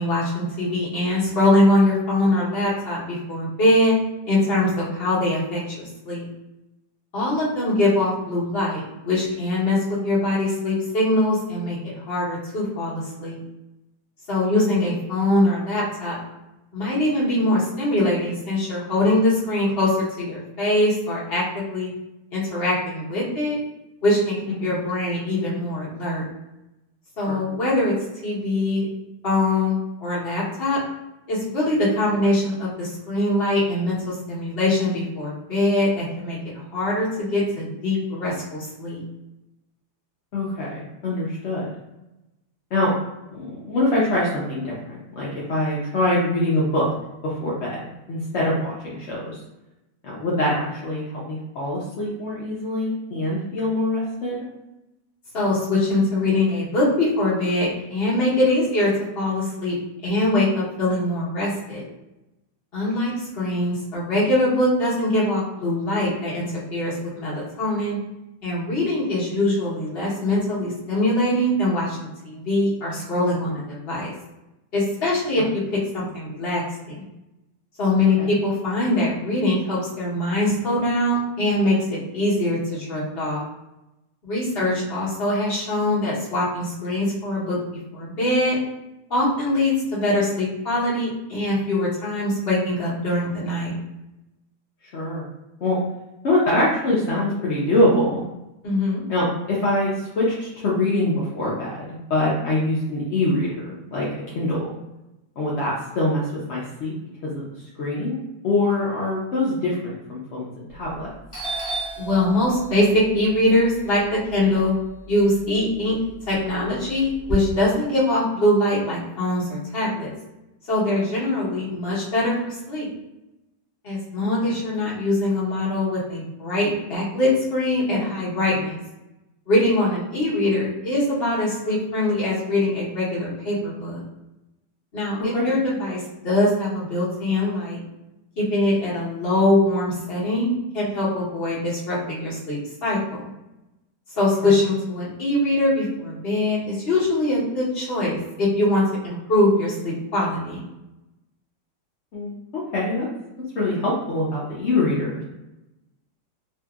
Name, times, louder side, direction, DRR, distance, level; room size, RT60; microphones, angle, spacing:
voice 1, 0.0-4.0 4.3-6.3 7.1-13.4 14.3-16.2 16.7-21.9 22.3-23.6 24.0-24.4 24.6-26.2 27.2-27.9 28.2-28.9 29.2-30.8 31.3-36.4 36.7-39.0 55.3-59.8 60.0-61.8 62.7-68.0 68.4-74.1 74.7-76.6 76.9-77.0 77.8-83.4 84.2-87.6 87.9-88.6 89.1-93.8 98.6-99.0 112.0-114.7 115.1-116.0 116.3-120.1 120.7-122.9 123.8-128.8 129.5-134.0 134.9-137.8 138.4-143.2 144.1-150.6, left 1 dB, 40° left, -7 dB, 1.0 m, -22 dB
voice 2, 40.3-41.7 42.7-42.9 43.3-46.9 47.2-49.4 50.0-54.4 75.4-75.5 78.2-78.3 84.5-84.8 94.9-95.2 95.6-95.8 96.2-98.2 99.1-104.1 104.3-104.7 105.4-106.9 107.2-107.4 107.8-111.1 124.2-124.3 135.3-135.5 152.1-153.1 153.5-155.2, left 1 dB, 60° left, -6 dB, 0.7 m, -24 dB
Doorbell, 110.7-111.0 111.3-115.4 115.8-117.3, right 2 dB, 15° left, 1.0 m, -33 dB
2.8 x 2.6 x 2.3 m, 0.94 s
omnidirectional pair, 1.8 m